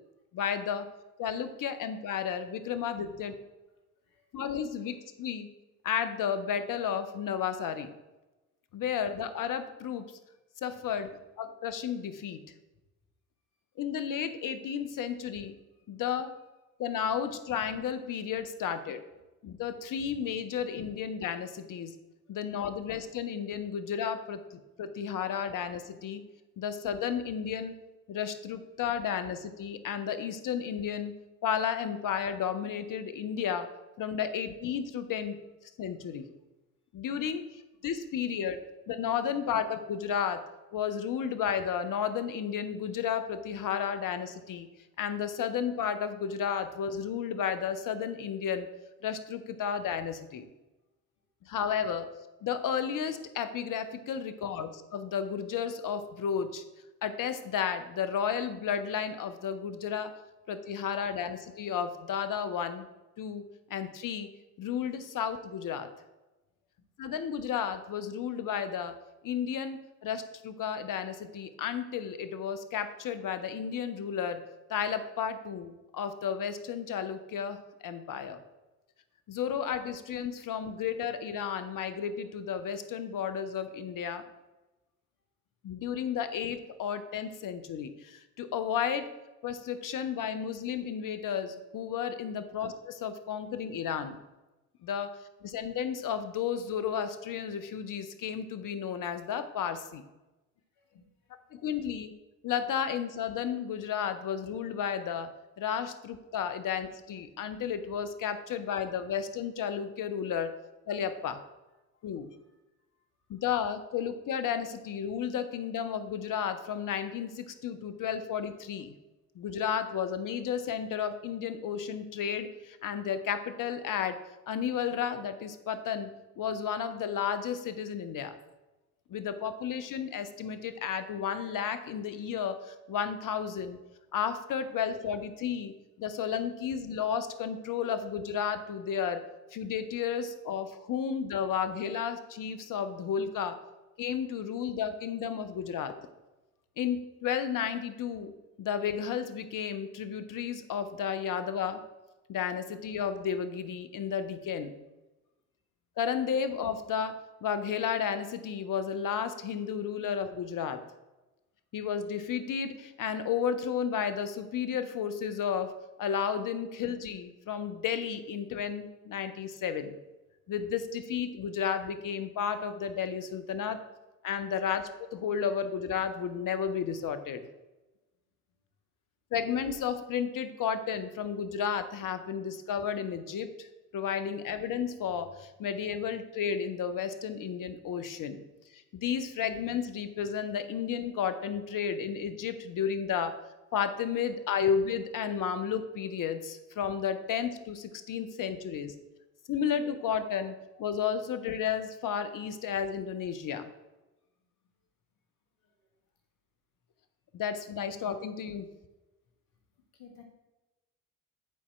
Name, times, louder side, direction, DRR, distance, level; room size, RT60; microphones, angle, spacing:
voice 1, 0.3-0.9 1.2-3.3 4.3-5.5 5.8-7.9 8.7-10.1 10.6-11.1 11.4-12.4 13.8-15.5 15.9-16.3 16.8-19.0 19.4-21.9 22.3-26.2 26.6-27.8 28.1-31.1 31.4-33.7 34.0-35.4 35.8-36.3 36.9-38.6 38.9-40.4 40.7-44.7 45.0-48.7 49.0-50.5 51.5-52.1 52.4-56.6 57.0-60.1 60.5-62.9 63.2-63.4 63.7-64.3 64.6-65.9 67.0-69.0 69.2-74.4 74.7-77.6 77.8-78.4 79.3-84.2 85.6-89.1 89.4-94.2 94.8-95.1 95.4-100.0 101.5-102.1 102.4-105.3 105.6-110.5 110.9-111.4 112.0-112.3 113.3-118.9 119.4-124.2 124.5-126.1 126.4-128.3 129.1-133.8 134.1-135.7 136.0-139.2 139.5-143.6 144.0-145.9 146.8-148.3 148.6-151.8 152.3-154.7 156.0-157.1 157.4-160.8 161.7-165.7 166.0-169.9 170.5-173.8 174.2-177.4 179.3-183.7 183.9-188.4 188.7-193.3 193.7-198.9 199.5-203.7 207.3-208.7, left 8 dB, 45° left, 11 dB, 0.9 m, -32 dB
voice 2, 100.8-101.1 111.9-112.1 209.9-210.2, left 6 dB, 80° left, 1 dB, 1.5 m, -55 dB
9.3 x 4.2 x 4.3 m, 1.1 s
hypercardioid pair, 45°, 43 cm